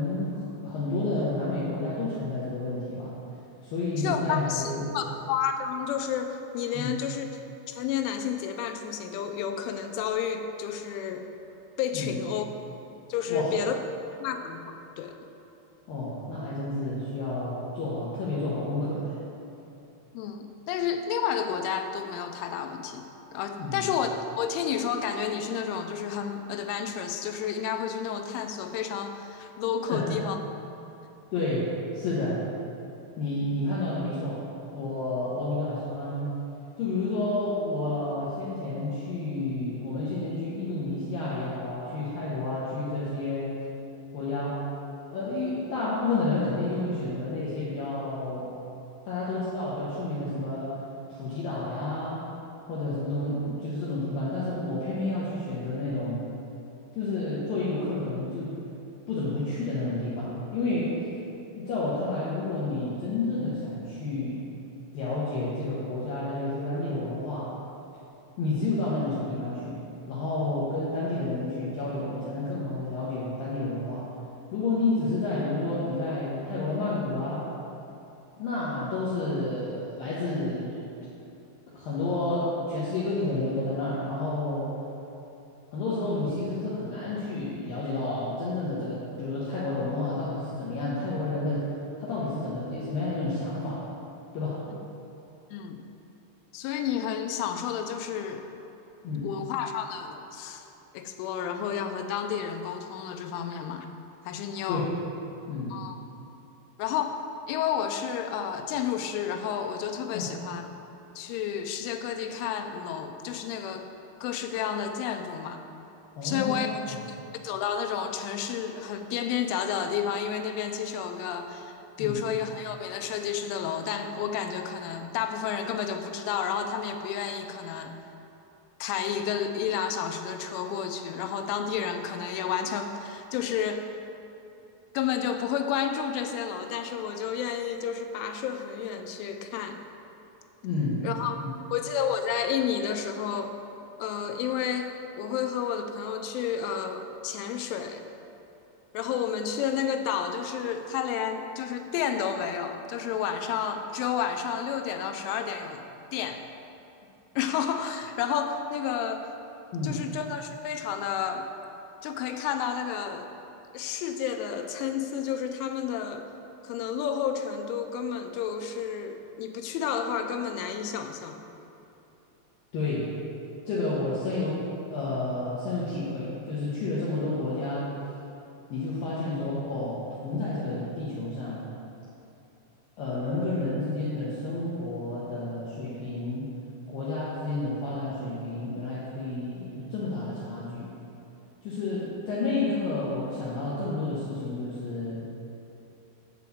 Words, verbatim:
很多的南美国家都存在这个问题吧。所以像巴西的在话，可能就是你连就是成年男性结伴出行都有可能遭遇就是被群殴，就是别的哇，那很好，对。哦，那还真是需要做好特别做好功课的。嗯，但是另外的国家都没有太大问题。呃，但是我我听你说，感觉你是那种就是很 adventurous，就是应该会去那种探索非常 local 的地方。对，是的，你你判断的没错，我我比较喜欢，就比如说我先前去，我们先前去印度尼西亚也好啊，去泰国啊，去这些国家，呃，因为大部分的人肯定就会选择那些比较大家都知道比较出名的什么普吉岛呀，或者什么什么，就是这种地方，但是我偏偏要去选择那种，就是做游客可能就不怎么会去的那种地方，因为在我看来，如果你真正的想去了解这个国家，了解这个当地的文化，你只有到那种小地方去，然后跟当地的人去交流，你才能更好的了解当地的文化。如果你只是在，比如说你在泰国的曼谷啊，那都是来自很多全世界各地的人都在那儿，然后很多时候你其实是很难去了解到真正的这个，比如说泰国的文化到底是怎么样，泰国人的他到底是怎么什么样一种想法的，对吧？嗯，所以你很享受的就是文嗯。化上的 explore，然后要和当地人沟通的这方面吗？还是你有对，嗯然后，因为我是呃建筑师，然后我就特别喜哦，欢去世界各地看楼，就是那个各式各样的建筑嘛。所以我也不是哦，会走到那种城市很边边角角的地方，因为那边其实有个，比如说一个很有名的设计师的楼，但我感觉可能大部分人根本就不知道，然后他们也不愿意可能开一个一两小时的车过去，然后当地人可能也完全就是根本就不会关注这些楼，但是我就愿意就是跋涉很远去看。嗯然后我记得我在印尼的时候，呃，因为我会和我的朋友去呃潜水，然后我们去的那个岛就是它连就是电都没有，就是晚上只有晚上六点到十二点有电，然后然后那个就是嗯，真的是非常的，就可以看到那个世界的参差，就是他们的可能落后程度根本就是你不去到的话根本难以想象。对，这个我深有呃深有体会，就是去了这么多国家，你就发现说，哦，同在这个地球上，呃，人跟人之间的生活的水平，国家之间的发展水平，原来可以有这么大的差距。就是在那一刻，我想到更多的事情就是。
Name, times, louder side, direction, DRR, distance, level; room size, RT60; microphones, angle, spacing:
voice 1, 0.0-3.1 3.6-4.9 6.7-6.9 11.9-12.2 13.3-13.6 15.9-19.2 23.6-23.8 29.9-30.2 31.3-32.5 33.2-34.4 34.7-36.4 36.8-43.5 44.1-44.6 45.1-48.5 49.1-50.8 51.1-52.2 52.7-56.2 56.9-58.6 59.1-61.0 61.5-64.4 64.9-67.5 68.4-69.8 70.1-74.1 74.5-77.5 78.4-80.9 81.7-84.7 85.7-91.6 92.0-93.8 94.3-94.6 99.0-99.3 104.7-104.9 105.5-105.8 110.1-110.3 116.2-116.7 122.0-122.3 140.6-141.1 141.4-141.5 159.7-160.0 172.7-173.1 173.7-177.9 178.7-181.7 183.0-186.5 186.9-190.9 191.6-195.2, left 2 dB, 75° left, -8 dB, 2.2 m, -30 dB
voice 2, 4.0-7.3 7.7-11.3 11.8-12.5 13.1-13.8 14.2-14.6 15.0-15.2 20.1-23.0 23.3-30.4 94.7-94.8 95.5-95.8 96.5-98.5 99.2-100.7 100.9-103.9 104.3-104.9 105.7-106.0 106.8-110.7 111.2-113.9 114.2-115.6 116.2-117.0 117.4-127.9 128.8-133.9 134.9-139.8 141.0-141.4 141.7-143.6 144.0-144.9 145.2-148.0 148.9-155.9 156.1-156.4 157.4-159.3 159.8-161.5 162.0-163.3 163.7-166.3 166.6-171.4, left 8 dB, 90° left, 6 dB, 3.0 m, -31 dB
8.1 x 4.5 x 7.0 m, 2.8 s
omnidirectional pair, 5.4 m